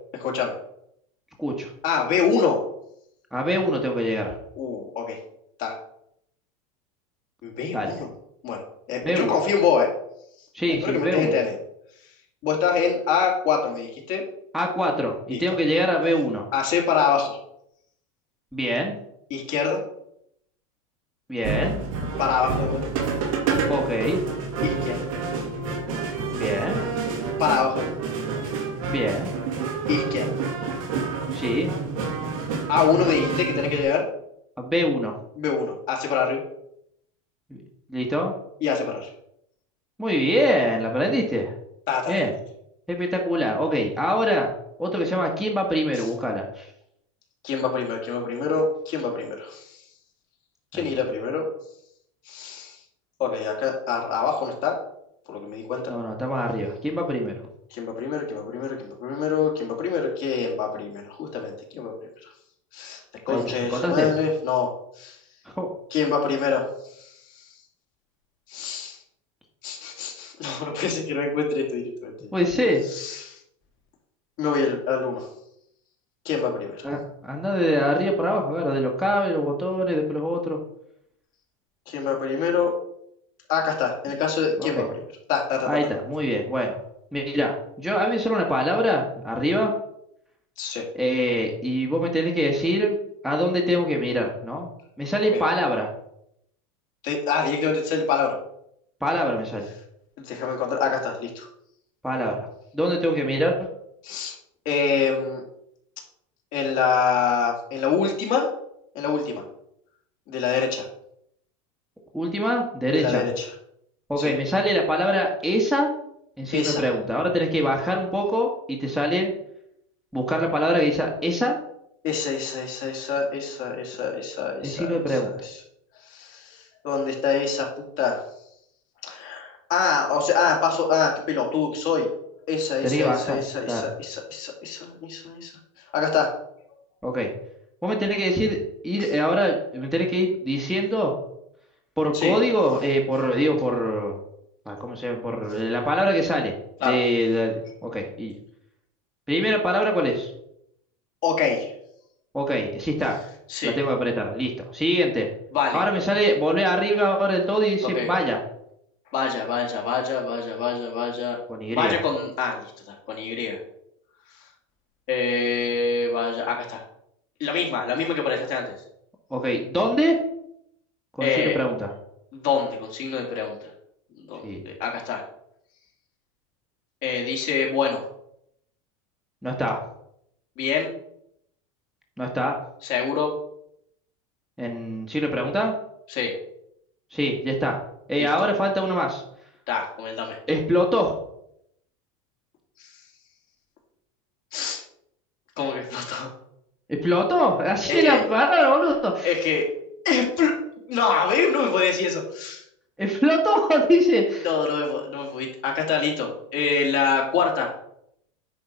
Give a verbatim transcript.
Escuchado. Escucho. Ah, B uno. A B uno tengo que llegar. Uh, ok. Está. B uno. Dale. Bueno, eh, B uno. Yo confío en vos, ¿eh? Sí, sí, B uno. Vos estás en A cuatro, me dijiste. A cuatro. Y, y tengo que llegar a B uno. A C para abajo. Bien. Izquierdo. Bien. Para abajo. Ok. Izquierdo. Bien. Para abajo. Bien. Izquierdo. Sí. A uno me dijiste que tenés que llegar. A B uno. B uno. A C para arriba. ¿Listo? Y A C para arriba. Muy bien, ¿la aprendiste? Ah, bien. Espectacular. Ok, ahora otro que se llama ¿quién va primero? Búscala. ¿Quién va primero? ¿Quién va primero? ¿Quién va primero? ¿Quién irá primero? Ok, acá a, abajo no está, por lo que me di cuenta. No, no, está más arriba. ¿Quién va primero? ¿Quién va primero? ¿Quién va primero? ¿Quién va primero? ¿Quién va primero? ¿Quién va primero? Justamente, ¿quién va primero? ¿Te conches? ¿Contaste? No. Oh. ¿Quién va primero? No, no pensé que no encuentre esto directamente. Pues sí. Me voy al, al uno. ¿Quién va primero? Ah, anda de arriba para abajo, claro, de los cables, los botones, después los otros. ¿Quién va primero? Acá está, en el caso de ¿quién okay. va primero? Ta, ta, ta, Ahí ta. está, muy bien, bueno. Mira, yo a mí solo una palabra arriba. Sí. Eh, y vos me tenés que decir a dónde tengo que mirar, ¿no? Me sale okay. palabra. Te, ah, directamente te sale palabra. Palabra me sale. Déjame encontrar. Acá está, listo. Palabra. ¿Dónde tengo que mirar? Eh, en la. En la última. En la última. De la derecha. Última, derecha. De la derecha. Ok, sí. Me sale la palabra esa en signo de pregunta. Ahora tenés que bajar un poco y te sale buscar la palabra que dice esa. Esa, esa, esa, esa, esa, esa, esa. En signo de pregunta. Esa. ¿Dónde está esa puta? Ah, o sea, ah, paso, ah, qué pelotudo que soy. Esa, esa, esa, esa, esa, esa, esa, esa, esa, esa. Acá está. Ok. Vos me tenés que decir, ir, ahora me tenés que ir diciendo por sí. código, eh, por, digo, por, ah, ¿cómo se llama? Por la palabra que sale. Ah. De, de, ok. Y primera palabra, ¿cuál es? Ok. Ok, sí está. Sí. La tengo que apretar. Listo. Siguiente. Vale. Ahora me sale, volver arriba ahora del todo y dice okay. vaya. Vaya, vaya, vaya, vaya, vaya, vaya. Con Y. Vaya con. Ah, listo, está. Con Y. Eh. Vaya, acá está. La misma, la misma que apareciste antes. Ok, ¿dónde? Con eh, signo de pregunta. ¿Dónde? Con signo de pregunta. ¿Dónde? Sí. Acá está. Eh, dice, bueno. No está. Bien. No está. ¿Seguro? ¿En signo de pregunta? Sí. Sí, ya está. Eh, ahora falta uno más. Está, coméntame. Explotó. ¿Cómo que explotó? ¿Explotó? Así es la palabra, boludo. Es que... Expl... No, a ver, no me puede decir eso. ¿Explotó? Dice. No, no me, no me puede. Acá está, listo. Eh, la cuarta.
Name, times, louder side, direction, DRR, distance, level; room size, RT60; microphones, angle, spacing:
voice 1, 0.2-0.5 1.8-2.6 4.5-5.2 5.6-5.7 7.4-8.1 8.4-8.6 8.9-9.9 10.8-11.5 12.4-14.2 15.3-15.6 16.5-17.4 19.3-19.8 22.2-22.8 24.6-25.0 27.4-27.9 29.9-30.3 32.7-34.1 35.4-36.4 38.6-39.1 41.9-42.1 46.0-46.1 47.4-49.8 50.7-51.4 52.3-52.8 53.2-54.8 55.3-55.8 57.7-61.9 62.7-64.7 65.0-65.2 65.9-66.7 67.0-67.5 68.5-69.0 69.6-72.1 72.9-73.4 74.4-75.3 76.2-76.9 81.9-82.7 83.5-84.8 85.3-85.7 90.6-90.8 95.3-95.4 97.0-98.4 100.2-101.5 104.0-104.4 104.6-105.4 106.5-108.5 108.9-109.4 110.3-110.9 112.9-113.5 114.2-114.3 116.5-116.9 122.0-125.6 126.0-128.2 129.0-132.1 132.5-135.5 135.9-136.3 139.0-139.1 142.1-142.4 146.8-147.0 151.2-151.7 153.5-153.7 155.5-155.8 157.8-158.1 159.1-161.4 161.7-163.6 165.1-166.8 167.4-168.7 171.2-171.6 172.3-173.7 174.2-175.2 177.0-178.0 180.6-180.9 182.8-183.3 186.1-186.3 188.2-188.5 189.7-190.4 192.8-192.9 194.5-194.8 195.6-196.3 197.9-198.2 199.2-199.7 200.0-200.5 200.9-202.6 204.4-207.7, left 6 dB, 50° left, 0 dB, 2.5 m, -25 dB
voice 2, 1.4-1.7 3.3-4.3 7.7-7.9 9.0-9.3 10.5-11.3 14.5-16.4 18.5-18.9 21.3-21.7 23.7-24.2 26.3-26.8 28.9-29.3 31.3-31.7 34.6-35.1 37.9-38.3 40.0-41.5 42.1-42.3 42.9-44.5 44.8-46.7 50.7-50.9 55.9-57.4 63.3-64.1 65.6-65.7 72.3-72.8 76.8-80.6 84.6-84.8 85.7-86.8 87.1-89.7 90.9-92.9 93.2-94.7 95.0-95.9 99.0-99.7 102.0-102.5 102.7-103.5 112.1-113.2 114.1-115.9 116.4-119.3 120.1-121.6 124.6-125.3 132.8-133.4 133.7-133.9 137.0-137.3 137.8-138.6 138.8-141.1 142.0-144.1 144.6-146.5 146.8-148.3 149.3-150.3 152.3-153.2 153.6-155.3 155.7-158.4 161.5-162.0 169.3-170.2 171.2-171.9 174.4-174.6 179.4-179.8 182.2-182.5 184.6-185.7 187.1-187.8 188.1-189.2 190.5-191.1 196.9-199.3 203.0-204.5, equal, ahead, -1 dB, 1.5 m, -23 dB
sound 1, 21.4-33.8, right 4 dB, 85° right, 3.2 m, -28 dB
10.0 x 3.9 x 5.4 m, 0.74 s
supercardioid pair, 130°, 17 cm